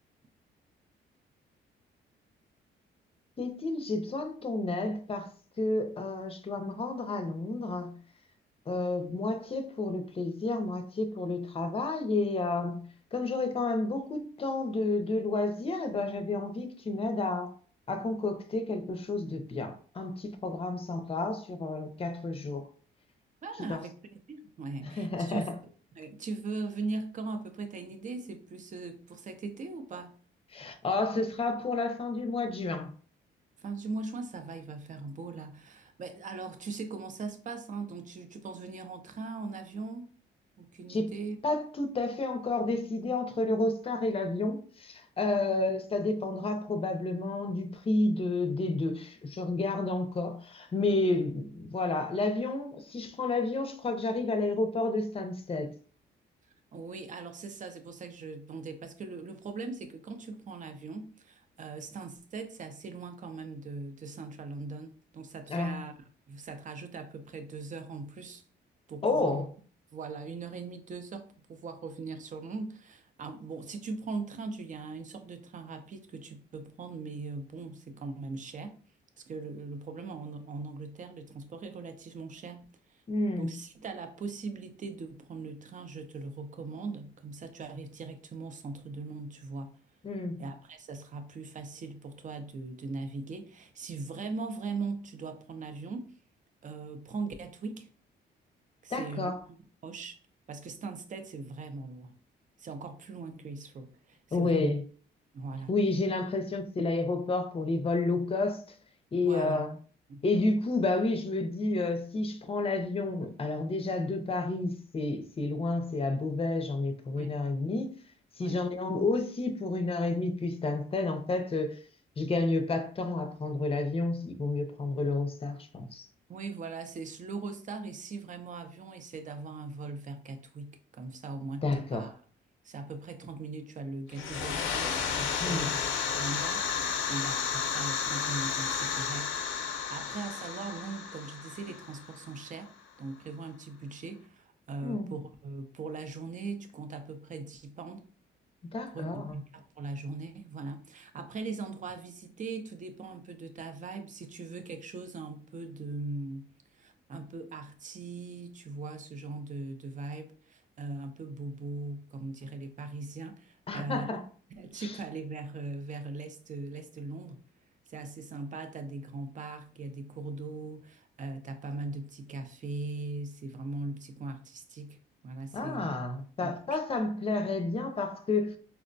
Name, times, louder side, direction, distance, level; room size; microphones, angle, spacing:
voice 1, 3.4-5.3 5.6-8.0 8.7-17.5 17.9-22.7 23.7-23.9 24.8-25.6 30.5-32.9 40.9-41.1 41.4-55.7 65.5-65.8 69.0-69.4 83.1-83.5 90.0-90.5 98.9-99.4 104.3-104.8 105.7-108.6 109.1-109.8 110.2-117.9 118.4-121.8 122.2-126.1 131.6-132.1 135.4-135.7 144.8-145.1 148.6-149.3 163.7-164.2 164.8-164.9 175.5-178.6, left 2 dB, 30° left, 0.6 m, -30 dB
voice 2, 23.4-25.5 25.9-30.1 31.1-31.3 33.6-40.1 40.6-41.4 45.3-45.6 50.9-51.1 56.7-65.9 66.3-68.4 68.9-69.4 69.9-78.7 79.3-82.6 82.9-83.0 83.4-89.8 90.4-96.1 96.6-97.9 98.8-99.3 99.8-100.2 100.5-102.1 102.6-104.7 105.3-105.7 109.2-109.7 110.1-110.2 117.2-117.4 118.4-118.6 126.3-132.1 132.6-135.8 136.1-142.7 143.0-148.1 148.9-164.1 164.6-167.4 167.9-175.0 175.2-175.9 176.4-176.5, right 3 dB, 40° right, 0.5 m, -40 dB
sound 1, 134.1-142.7, left 6 dB, 90° left, 0.5 m, -32 dB
4.3 x 2.1 x 2.6 m
cardioid pair, 90°, 20 cm